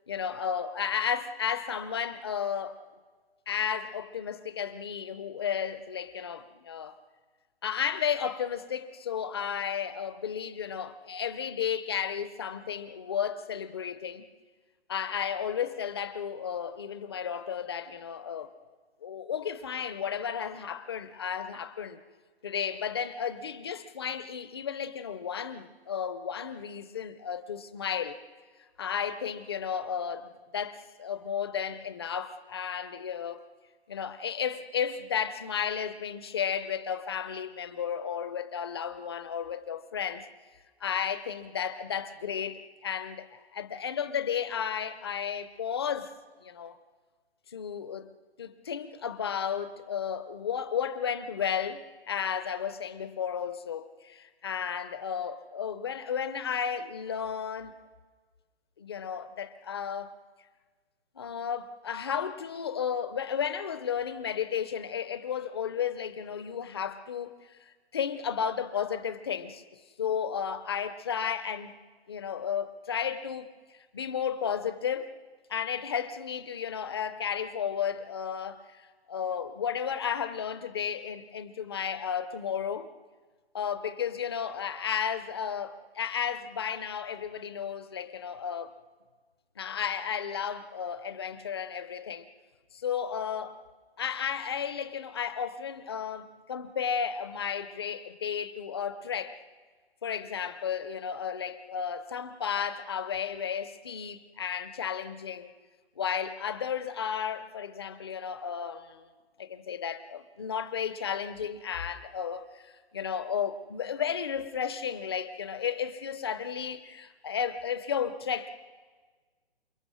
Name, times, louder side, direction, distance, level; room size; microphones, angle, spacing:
voice 1, 0.1-2.8 3.5-7.0 7.6-14.3 14.9-18.5 19.0-22.0 22.4-28.2 28.8-33.4 33.9-40.3 40.8-46.1 46.4-46.8 47.5-48.1 48.4-57.7 58.8-60.1 61.2-71.8 72.1-75.1 75.5-82.9 83.5-88.7 89.6-92.3 92.7-93.6 94.0-99.4 100.0-105.5 106.0-109.1 109.4-118.5, left 7 dB, 25° left, 0.6 m, -33 dB
28.0 x 24.0 x 6.2 m
hypercardioid pair, 165°, 32 cm